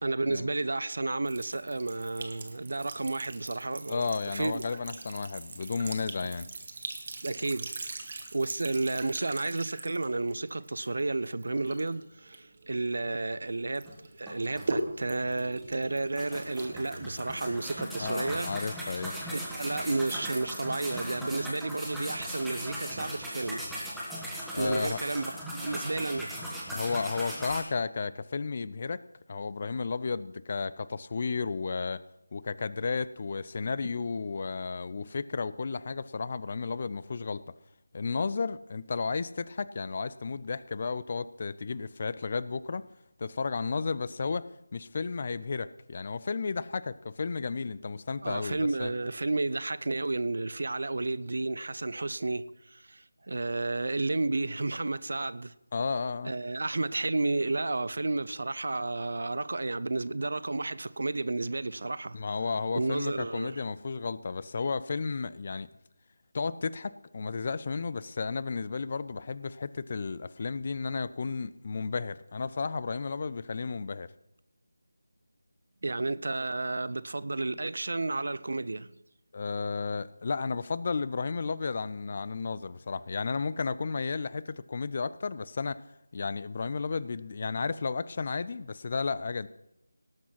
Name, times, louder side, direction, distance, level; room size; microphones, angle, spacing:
voice 1, 0.0-4.6 6.2-6.3 7.2-8.0 8.3-13.9 14.2-18.7 19.3-23.6 24.6-26.3 48.2-55.5 56.2-62.2 62.7-63.6 75.8-78.9, right 2 dB, 55° right, 0.5 m, -32 dB
Sink (filling or washing) / Trickle dribble, 1.2-13.4 13.7-17.6, right 3 dB, 35° right, 1.5 m, -41 dB
voice 2, 3.9-6.5 18.0-19.2 24.5-25.0 26.7-29.0 29.3-32.0 32.3-37.4 37.9-42.9 43.2-48.9 55.7-56.3 62.1-65.7 66.3-74.1 79.3-85.8 86.1-89.5, left 4 dB, 35° left, 0.4 m, -33 dB
sound 1, 13.9-14.0 14.3-15.2 15.6-15.7 16.2-27.6, equal, ahead, 1.6 m, -38 dB
18.0 x 6.2 x 5.8 m
figure-of-eight pair, 160°, 0 cm